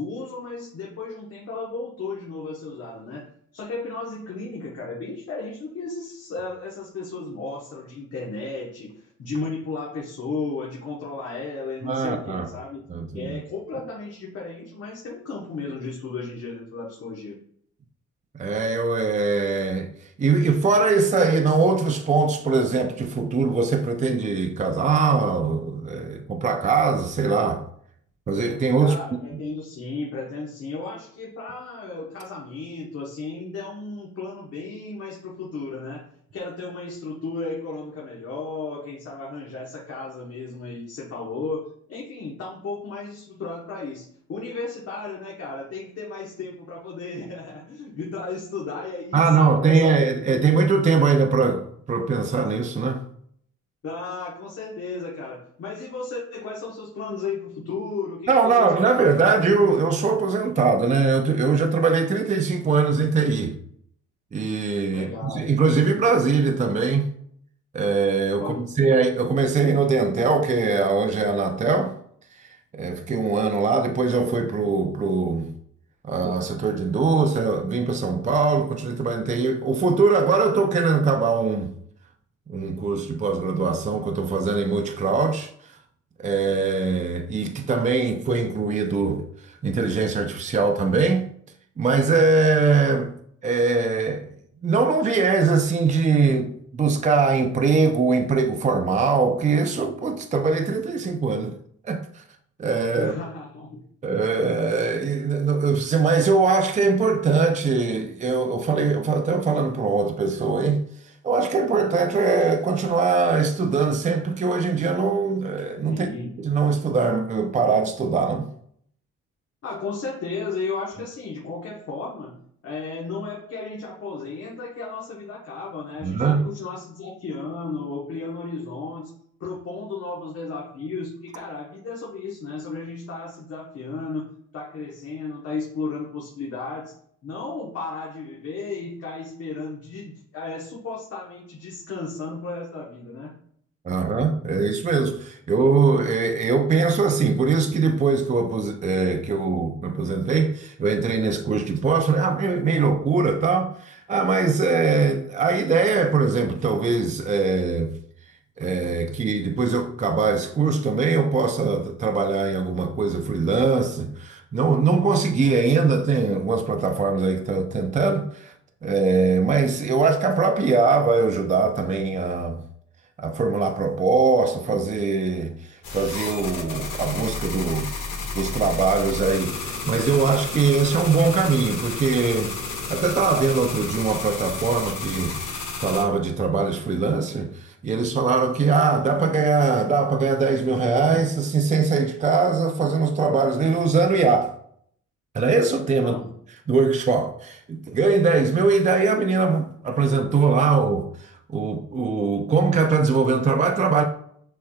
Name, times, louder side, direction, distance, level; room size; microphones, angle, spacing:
voice 1, 0.0-3.2 3.5-12.8 13.1-17.3 28.8-50.4 53.8-59.7 64.9-65.5 68.4-69.0 103.0-103.8 104.1-104.2 115.8-116.3 119.6-129.1 129.4-136.9 137.2-143.3 196.0-196.3, left 3 dB, 55° left, 1.1 m, -34 dB
voice 2, 11.8-12.5 12.9-13.4 18.3-19.9 20.2-27.6 28.3-28.9 49.1-53.0 58.3-63.6 64.3-67.1 67.7-71.9 72.7-75.5 76.0-81.7 82.5-85.5 86.2-89.3 89.6-91.3 91.8-93.1 93.4-94.3 94.6-101.6 101.8-102.0 102.6-103.1 104.0-110.8 111.2-116.1 116.4-118.5 126.0-126.4 143.8-158.0 158.6-168.5 168.8-172.6 173.2-177.9 178.3-182.6 182.9-194.5 195.3-196.2 196.7-204.0, right 4 dB, 25° right, 0.5 m, -21 dB
sound 1, 175.8-186.0, left 4 dB, 90° left, 1.7 m, -31 dB
6.3 x 3.1 x 2.3 m
cardioid pair, 90°, 30 cm